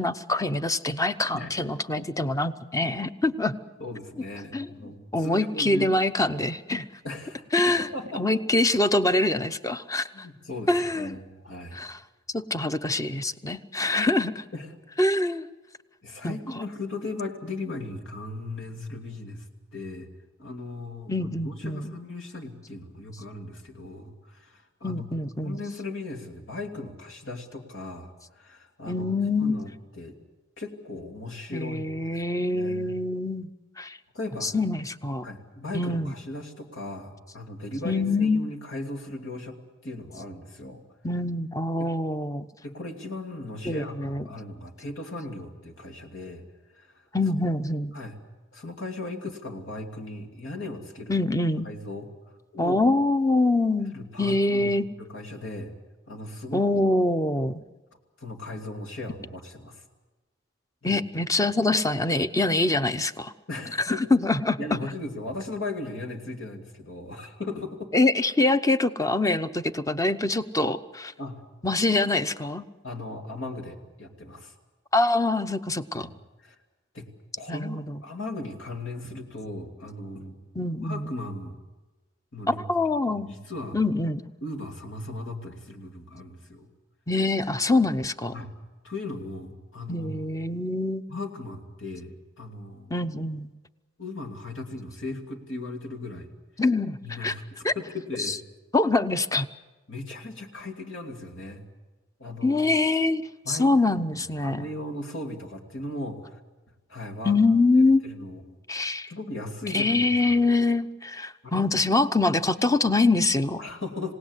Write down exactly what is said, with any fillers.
ま、声目指す手前感っていうのを止めててもなんかね。そうですね。もうそ思いっきり手れも言う前感で、思いっきり仕事バレるじゃないすか。そうですよね、はい。ちょっと恥ずかしいですね。最近のフードデバデリバリーに関連するビジネスって、あの、ま、うんうん自動車が参うん。入したりっていうのもよくあるんですけど、あの、うんうんうん。関連するビジネスでバイクの貸し出しとか、うーあの、そういうのっん。て結構面へ白いんですよね。え。あ、例えば、そうなんすか。はい、バイクのうん。貸し出しとか、あの、デリふーバリー専用ん。に改造する業者っていうのもあるんですよ。うん、あであ。で、これ一番のシェアがあるのが、テイト産業っていう会社で、うん、ふそのんふん。はい、その会社はいくつかのバイクに屋根をつけるうんうん。改造あをするあ、パーツを売っへえ。てる会社で、あの、すおごくお。その改造もシェアを伸ばしてます。え、めっちゃサトシさん屋根屋根いいじゃないですか。屋根欲しいんですよ。私のバイクには屋根ついてないんですけど。え、日焼けとか雨の時とかだいぶちょっとあ。マシじゃないですか？あの、雨具でやってます。ああ、そっかそっはい。か。で、このなるほど。雨具に関連すると、あの、うんうワークん。マンのああ、業績って実は、うんうん。ウーバー様々だったりする部分があるんですよ。へえ、あ、そうなんですか。はい。というのも、あへの、ワえ。ークマンって、あの、うんうん。ウーバーの配達員の制服って言われてるぐらい、みんな使っててそうなんですか。めちゃめちゃ快適なんですよね。あの、へえ、バイクそうなんですの雨ね。用の装備とかっていうのも、はい、ワうーークマンで売ってん。るの、すごく安いじゃないですか。へえ。あ、あら。私ワークマンで買ったことないんですよ。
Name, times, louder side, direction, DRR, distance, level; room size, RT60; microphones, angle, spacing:
voice 1, 0.0-3.5 4.5-6.9 7.5-7.9 8.1-10.3 10.7-11.2 11.7-12.0 12.3-14.4 15.0-15.5 16.2-16.4 21.1-21.9 24.8-25.6 28.9-29.6 31.5-33.5 33.8-34.0 34.4-35.2 35.7-36.1 37.8-38.4 41.0-42.5 43.6-44.2 47.1-47.9 51.1-51.7 52.6-54.9 56.5-57.6 60.8-63.3 64.1-64.6 67.9-71.1 71.6-72.7 74.9-76.1 77.5-78.0 80.6-81.1 82.5-83.3 83.7-84.2 87.1-88.3 89.9-91.0 92.9-93.5 96.6-97.3 97.6-97.7 98.3-98.4 98.7-99.5 102.4-103.2 103.5-104.6 107.2-108.3 108.7-109.1 109.7-113.6, left 2 dB, 15° left, 12 dB, 0.8 m, -24 dB
voice 2, 3.8-5.9 7.0-8.4 10.1-11.8 14.5-14.7 16.0-19.5 19.7-20.1 20.4-25.2 25.4-29.1 29.4-30.1 30.6-32.9 34.1-34.6 35.2-39.6 39.8-40.8 41.8-41.9 42.6-46.4 46.7-47.1 47.9-48.2 48.5-51.1 51.6-52.1 52.5-52.8 53.9-55.7 56.1-56.8 58.2-59.8 60.8-61.0 63.5-64.1 64.6-67.9 71.2-71.4 72.8-74.5 75.9-76.1 76.4-76.6 76.9-77.1 77.3-80.4 80.8-81.6 82.3-82.6 83.1-83.8 84.4-86.7 88.3-88.5 88.8-90.4 91.1-92.9 94.0-96.3 97.0-98.4 99.9-101.6 102.2-102.6 103.4-106.4 106.9-107.4 107.8-108.4 109.1-110.4 111.4-111.6 113.6-114.1, left 2 dB, 80° left, 4 dB, 2.8 m, -37 dB
27.0 x 18.0 x 8.1 m, 1.2 s
head